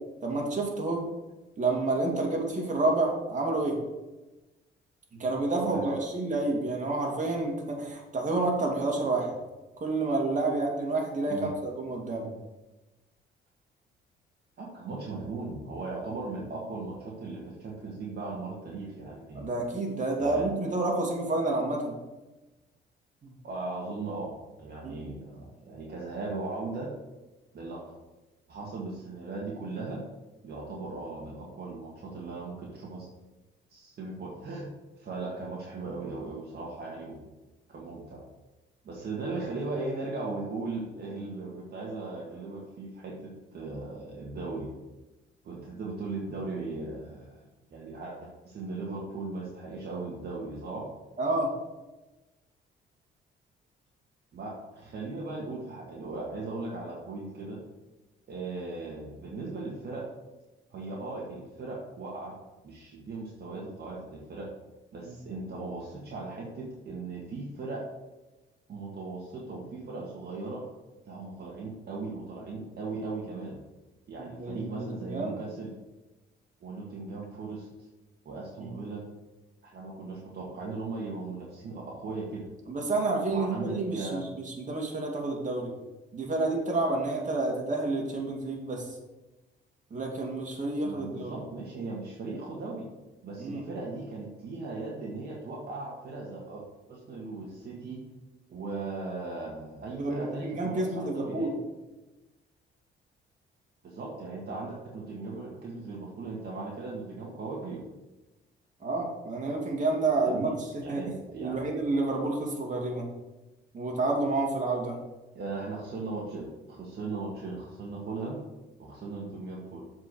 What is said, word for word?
طب ما انت شفت اهو، لما الانتر جابت فيه في الرابع عملوا ايه؟ كانوا بيدافعوا ب عشرين لعيب، يعني هو حرفيا تعتبر اكتر من حداشر واحد، كل ما اللاعب يعدي من واحد يلاقي مم. خمسه جم قدامه. اه كان ماتش مجنون، هو يعتبر من اقوى الماتشات اللي في الشامبيونز ليج بقى على مر التاريخ يعني. ده اكيد، ده ده آه، ممكن يدور اقوى سيمي فاينال عامه. اظن اه يعني يعني كذهاب وعودة باللي حصل بالسيناريوهات دي كلها، يعتبر اه من اقوى الماتشات اللي انا ممكن تشوفها سيمي فاينل. فلا كان ماتش حلو قوي قوي قوي بصراحة يعني، وكان ممتع. بس ده اللي يخلينا بقى ايه نرجع ونقول اللي كنت عايز اكلمك فيه في حتة آه، الدوري. كنت انت بتقول لي الدوري آه، يعني حاسس ان ليفربول ما يستحقش قوي الدوري صح؟ اه. ما خلينا بقى نقول في حق عايز اقول لك على بوينت كده. آه، بالنسبة للفرق، هي اه الفرق واقعة، مش دي مستويات وضعفة الفرق. بس انت ما بصيتش على حتة ان في فرق متوسطة وفي فرق صغيرة، لا هم طالعين قوي وطالعين قوي قوي كمان. يعني فريق مثلا زي نوتنجهام. نيوكاسل ونوتنجهام فورست واستون فيلا، احنا ما كناش متوقعين ان هم يبقوا منافسين اقوياء كده. بس احنا عارفين ان الفرقه دي وعندك مش مش مش ده مش فرقه تاخد الدوري، دي فرقه دي بتلعب ان هي تتاهل للتشامبيونز ليج بس، لكن مش فريق ياخد ما الدوري. بالظبط ماشي، هي مش فريق ياخد دوري، بس مم. الفرق دي كانت ليها يد ان هي توقع فرق زي ارسنال والسيتي واي فرقه تانية كانت نوتنجهام منافسه كسبت على الدوري يعني. ليفربول. بالظبط يعني انت عندك نوتنجهام كسبت ليفربول، انت معنى كده ان نوتنجهام قويه. اه يعني نوتنجهام ده فاهمني الماتش يعني يعني الوحيد اللي ليفربول خسره غالبا، وتعادلوا معاهم في العودة. احنا خسرنا ماتش، خسرنا ماتشين، خسرنا فولهام وخسرنا نوتنجهام فورست.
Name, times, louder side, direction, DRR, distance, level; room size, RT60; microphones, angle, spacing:
voice 1, 0.2-1.0 1.6-3.8 5.2-9.4 9.8-12.3 19.3-21.9 23.2-23.3 24.8-25.0 51.2-51.5 65.1-65.2 74.2-75.4 78.6-78.7 82.7-85.7 86.1-88.8 89.9-91.3 93.4-93.6 99.9-101.5 108.8-111.0 111.4-113.1 113.7-115.0, right 2 dB, 40° right, -1 dB, 2.5 m, -29 dB
voice 2, 5.6-5.9 11.3-11.5 14.6-19.5 20.2-20.5 23.4-24.3 24.6-26.9 27.5-27.9 28.5-30.0 30.4-33.1 33.7-34.7 35.0-37.3 37.7-38.2 38.8-44.7 45.4-50.9 54.3-57.6 58.3-60.0 60.7-62.3 62.6-64.5 64.9-67.8 68.7-70.6 71.1-73.6 74.1-75.7 76.6-77.7 78.3-79.0 79.6-82.5 83.3-84.3 90.8-92.9 93.2-96.6 96.9-98.0 98.5-101.5 103.8-107.8 110.2-111.7 115.3-118.4 118.8-119.8, right 3 dB, 55° right, -4 dB, 1.8 m, -38 dB
7.6 x 4.8 x 6.3 m, 1.1 s
cardioid pair, 90°, 20 cm